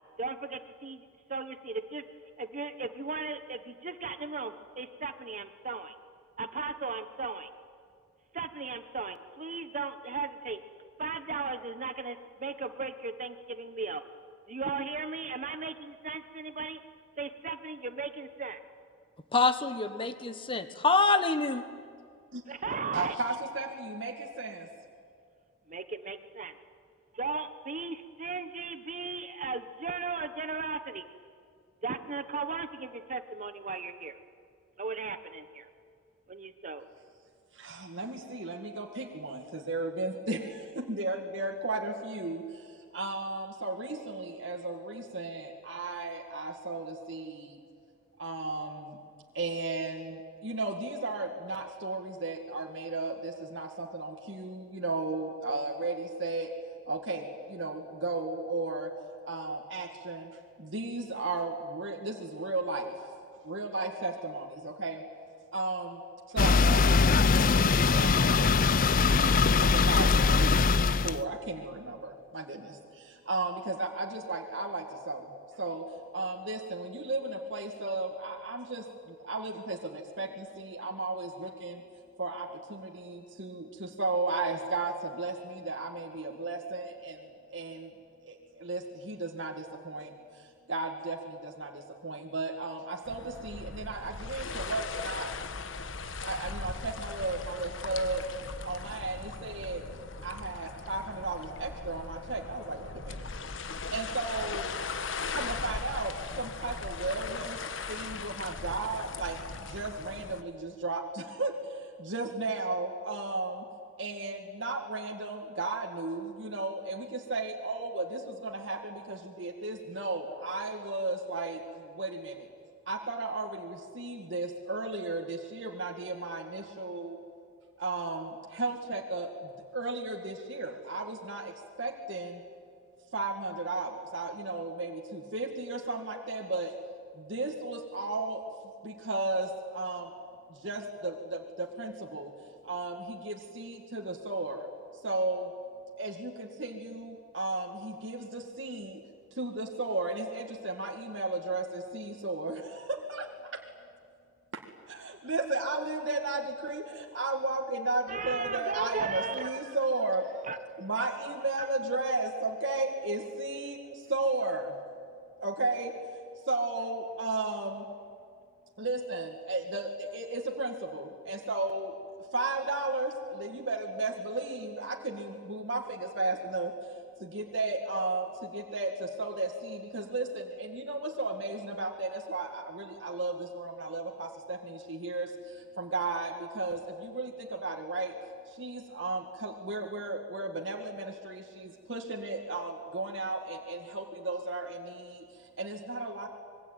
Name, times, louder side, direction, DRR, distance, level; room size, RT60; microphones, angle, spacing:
voice 1, 0.2-1.0 1.3-2.0 2.4-5.9 6.4-7.5 8.3-10.6 11.0-14.0 14.5-16.8 17.2-18.6 22.5-23.1 25.7-26.5 27.2-31.0 31.8-34.1 34.8-35.7 36.3-36.9 158.1-159.5 160.5-160.6 161.6-161.7, right 4 dB, 40° right, 11 dB, 1.0 m, -36 dB
voice 2, 19.3-21.6, left 3 dB, 25° left, 11 dB, 1.3 m, -26 dB
voice 3, 22.9-24.7 37.5-47.6 48.2-49.0 49.3-56.5 56.9-58.9 59.2-62.9 63.4-65.0 65.5-66.0 66.3-75.9 76.1-81.8 82.2-87.9 88.2-95.3 96.2-98.2 98.6-99.8 100.2-103.3 103.9-107.6 107.9-113.6 114.0-122.5 122.9-127.2 127.8-132.4 133.1-136.7 137.2-138.5 138.8-140.1 140.5-142.3 142.6-144.7 145.0-145.5 146.0-149.0 149.3-153.6 154.5-154.6 154.9-160.3 160.8-164.8 165.4-165.9 166.5-167.8 168.8-172.0 172.3-176.7 177.2-188.1 188.5-196.3, right 2 dB, 70° right, 1 dB, 2.1 m, -34 dB
sound 1, 66.4-71.2, left 4 dB, 45° left, 0.6 m, -22 dB
sound 2, 93.0-110.4, left 4 dB, 75° left, 1.2 m, -39 dB
25.5 x 22.5 x 9.2 m, 2.2 s
head